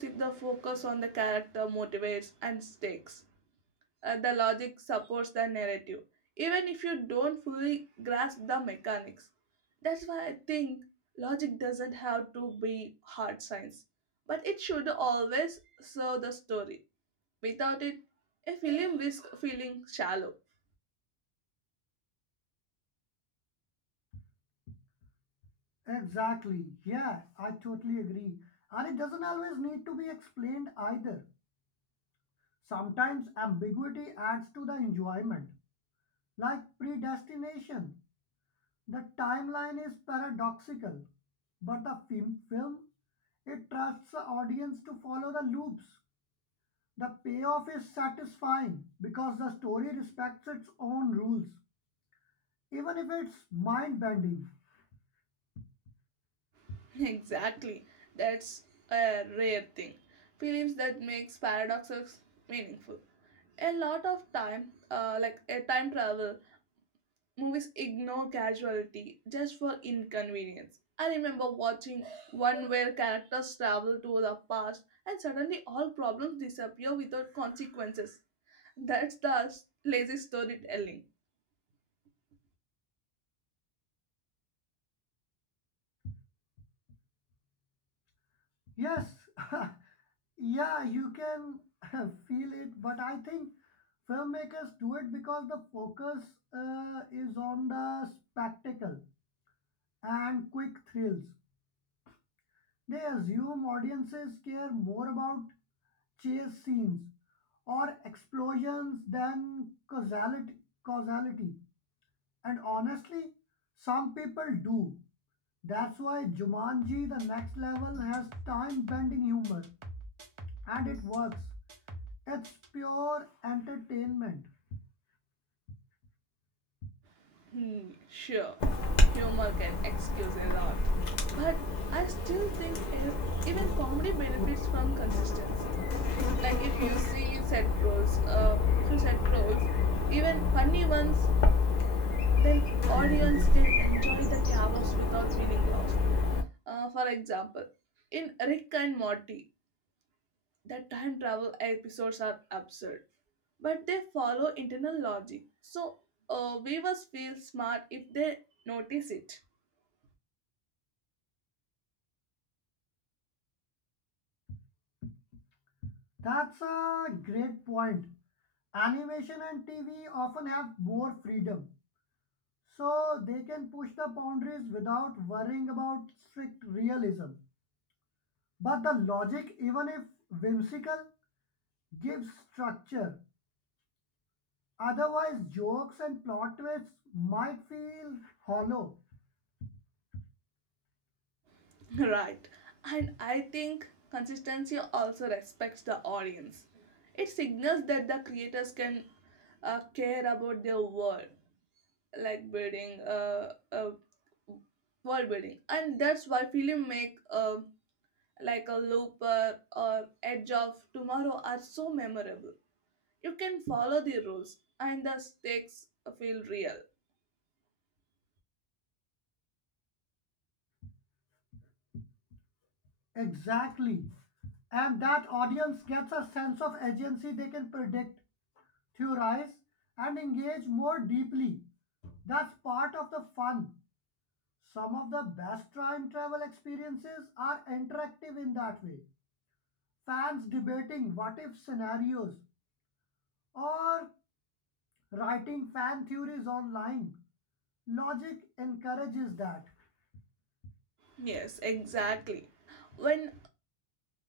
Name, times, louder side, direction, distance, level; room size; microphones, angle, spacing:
voice 1, 0.0-3.2 4.0-6.0 6.4-9.1 9.8-10.8 11.2-13.7 14.3-16.8 17.4-17.9 18.5-20.3 56.9-57.8 58.1-58.6 58.9-59.9 60.4-62.2 62.5-63.0 63.6-66.4 67.4-70.7 71.0-74.8 75.1-78.1 78.8-81.0 127.5-130.8 131.3-131.6 131.9-135.7 136.0-139.6 140.1-141.3 142.4-145.9 146.7-147.7 148.1-149.4 150.6-153.0 153.6-155.9 156.3-158.4 158.7-159.4 191.9-196.9 197.2-199.1 199.6-201.3 202.1-204.0 204.5-204.6 205.0-207.7 208.4-212.5 213.2-214.5 214.8-215.8 216.2-216.8 251.2-252.4 252.7-253.5, right 5 dB, 70° right, 0.9 m, -34 dB
voice 2, 25.9-28.4 28.7-31.2 32.7-35.5 36.4-37.9 38.9-41.0 41.6-42.8 43.5-45.8 47.0-51.5 52.7-54.5 88.8-89.1 89.4-89.7 90.4-93.5 94.1-96.3 96.5-99.0 100.0-101.3 102.9-105.5 106.2-107.1 107.7-110.6 110.8-111.6 112.4-113.3 113.8-114.9 115.6-119.7 120.7-121.4 122.3-122.5 122.7-124.5 166.2-168.1 168.7-171.7 172.8-176.1 176.4-177.4 178.6-181.1 181.9-183.1 184.8-186.9 187.1-188.9 223.1-224.1 224.7-228.1 229.0-229.5 230.0-231.6 232.2-233.7 234.7-239.0 240.1-242.4 243.5-244.1 245.1-247.1 247.9-249.7, left 4 dB, 90° left, 1.0 m, -34 dB
sound 1, 116.8-119.2 119.4-122.2 122.4-122.7, right 1 dB, 35° right, 0.5 m, -43 dB
Chirp tweet / Buzz, 128.6-146.4, left 3 dB, 45° left, 0.7 m, -27 dB
2.6 x 2.3 x 3.6 m
omnidirectional pair, 1.1 m